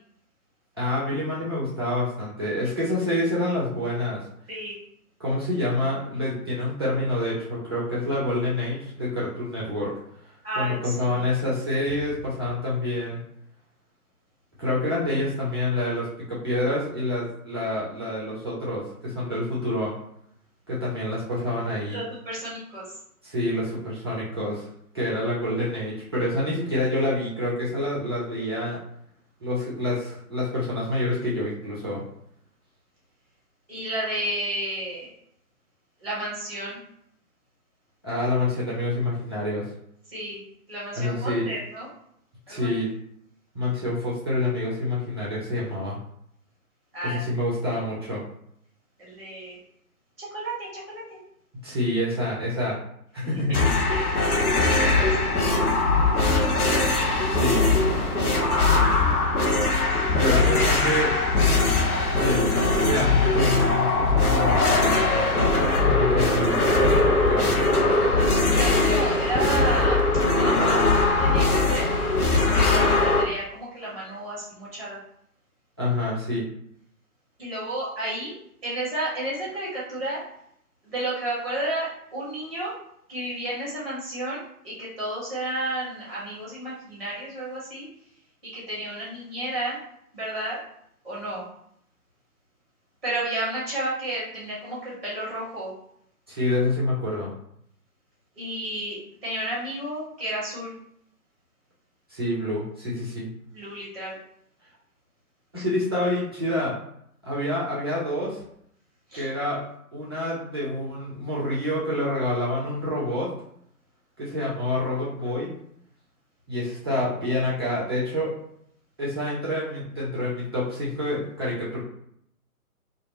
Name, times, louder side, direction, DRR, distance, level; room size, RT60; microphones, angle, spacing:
voice 1, 0.8-4.2 5.2-10.0 10.6-13.2 14.6-19.9 20.7-22.0 23.2-24.7 24.9-28.8 29.4-32.0 38.0-39.7 41.0-41.5 42.5-42.9 43.5-46.0 47.0-48.2 51.5-52.8 53.1-53.7 57.3-57.6 60.1-61.2 62.1-65.3 65.8-68.1 75.8-76.5 96.3-97.3 102.1-103.3 105.5-106.8 107.2-108.4 109.1-109.6 109.9-113.3 114.2-115.5 116.5-118.3 119.0-121.8, left 1 dB, 20° right, -6 dB, 0.5 m, -27 dB
voice 2, 10.4-11.2 21.9-23.0 33.7-35.1 36.0-36.8 40.1-40.4 40.7-41.9 42.5-42.7 46.9-47.2 49.0-49.6 50.2-51.2 53.5-53.6 53.9-55.7 57.5-57.7 58.2-59.1 60.0-60.1 66.9-68.0 68.3-70.9 71.2-71.9 72.5-75.0 77.4-78.3 78.6-80.2 80.8-82.7 83.1-87.9 88.4-89.8 90.1-90.6 91.0-91.4 93.0-95.7 98.3-100.7 103.5-104.2 109.1-109.3, right 1 dB, ahead, -8 dB, 0.9 m, -32 dB
sound 1, 53.5-73.2, left 3 dB, 75° left, 0.8 m, -21 dB
2.9 x 2.5 x 2.8 m, 0.70 s
figure-of-eight pair, 130°, 45 cm